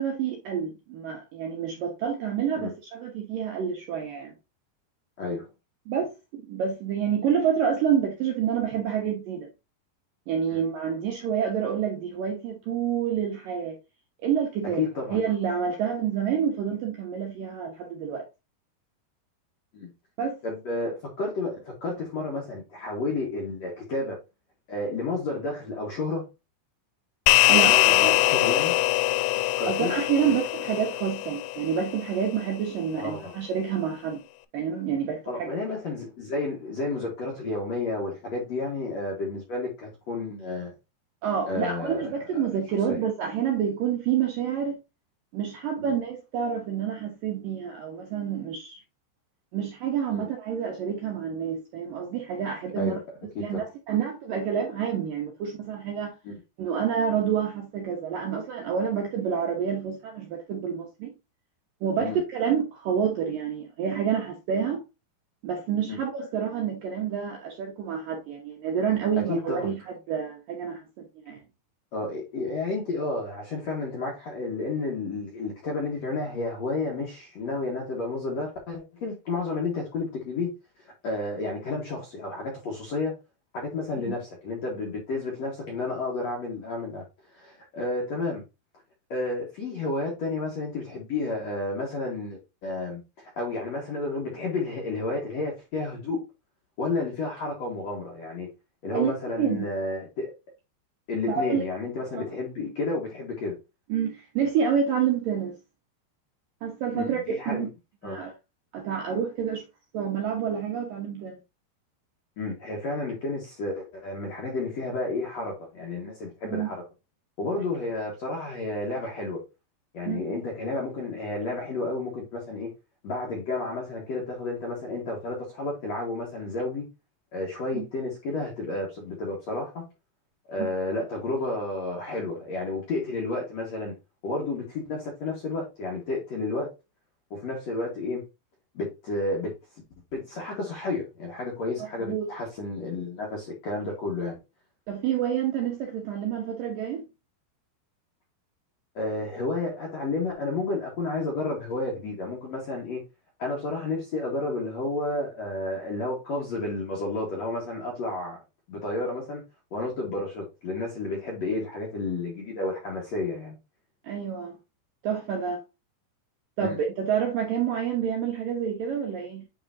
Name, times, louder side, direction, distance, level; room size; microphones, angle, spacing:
voice 1, 0.0-4.3 5.9-9.5 10.3-13.8 14.2-14.8 15.1-18.3 20.2-20.4 27.5-27.8 28.0-28.1 29.7-34.2 34.5-35.5 41.2-44.8 45.3-48.8 49.5-53.0 53.4-56.2 56.6-61.1 61.8-64.8 65.4-71.4 84.1-84.2 98.9-99.1 99.4-99.7 101.3-101.6 102.2-102.3 103.9-105.6 106.6-107.2 107.5-107.7 108.0-108.3 108.7-109.6 109.9-111.4 116.4-116.7 120.1-120.2 127.7-127.9 130.6-130.7 141.8-142.3 144.9-147.0 164.0-164.6 165.0-165.6 166.6-169.5, right 8 dB, 70° right, 2.1 m, -28 dB
voice 2, 14.6-15.2 19.7-19.9 20.4-24.2 24.7-26.3 27.4-28.8 29.3-29.9 30.2-30.4 32.9-33.3 35.3-40.7 41.5-42.4 42.9-43.0 45.8-45.9 50.1-50.3 52.8-53.0 53.4-53.6 56.2-56.4 62.0-62.2 65.9-66.0 69.3-69.7 71.9-80.5 80.8-83.1 83.5-87.0 87.3-88.4 89.1-96.2 96.8-98.5 98.8-100.3 101.1-103.6 106.9-107.7 108.0-108.2 112.4-116.8 117.4-119.4 119.9-122.7 123.0-126.9 127.3-129.9 130.5-133.9 134.2-136.7 137.3-138.2 138.7-139.5 140.1-144.4 149.0-153.0 153.4-158.4 158.7-159.4 159.7-163.6 166.6-166.8, left 2 dB, 55° left, 1.9 m, -31 dB
sound 1, 27.3-31.9, left 17 dB, 90° left, 2.9 m, -22 dB
9.5 x 3.8 x 2.6 m
omnidirectional pair, 5.1 m